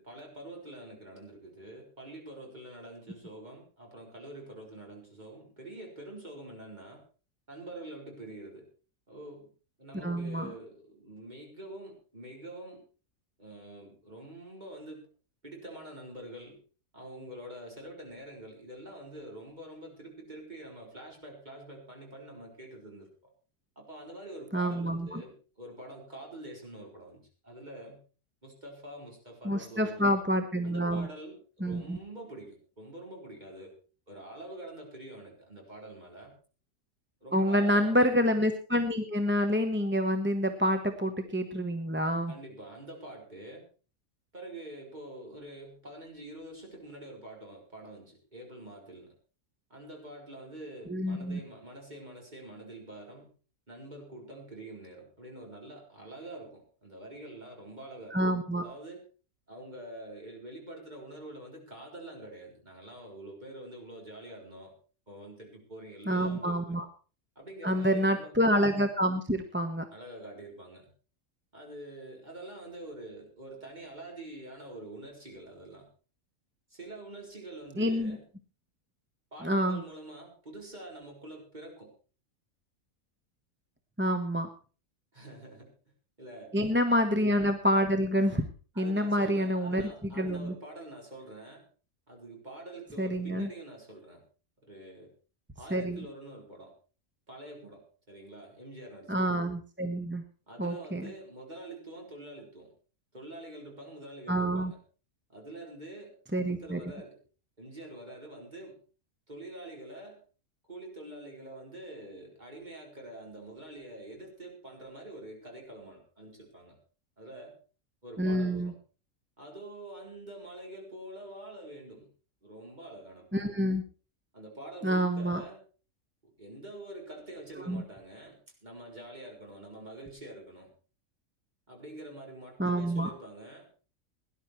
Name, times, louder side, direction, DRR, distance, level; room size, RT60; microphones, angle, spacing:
voice 1, 0.0-7.0 7.5-8.7 9.1-9.5 9.8-12.8 13.4-15.1 15.4-16.6 16.9-23.1 23.8-28.0 28.4-30.1 30.6-33.7 34.1-36.3 37.2-38.1 42.3-43.7 44.3-49.1 49.7-53.3 53.7-58.2 58.5-59.0 59.5-64.7 65.1-66.8 67.3-68.4 69.9-70.9 71.5-75.9 76.7-78.2 79.3-81.9 85.1-85.7 86.2-86.6 86.8-87.0 88.7-91.7 92.1-94.2 94.6-95.1 95.5-96.7 97.3-99.4 100.5-102.7 103.1-104.8 105.3-107.2 107.6-108.8 109.3-110.2 110.7-116.8 117.2-117.6 118.0-118.8 119.4-122.1 122.4-123.5 124.3-125.6 126.2-130.7 131.7-133.7, right 1 dB, 30° right, 0 dB, 4.9 m, -46 dB
voice 2, 9.9-10.5 24.5-25.2 29.4-31.1 31.6-32.0 37.3-42.3 50.9-51.4 58.1-58.7 66.1-66.8 67.6-69.8 77.8-78.2 79.4-79.8 84.0-84.5 86.5-88.4 88.8-90.5 93.0-93.5 95.7-96.0 99.1-100.2 100.6-101.1 104.3-104.7 106.3-106.8 118.2-118.7 123.3-123.8 124.8-125.4 127.7-127.8 132.6-133.1, equal, 10° right, 6 dB, 1.0 m, -27 dB
18.0 x 11.0 x 4.5 m, 0.37 s
omnidirectional pair, 1.5 m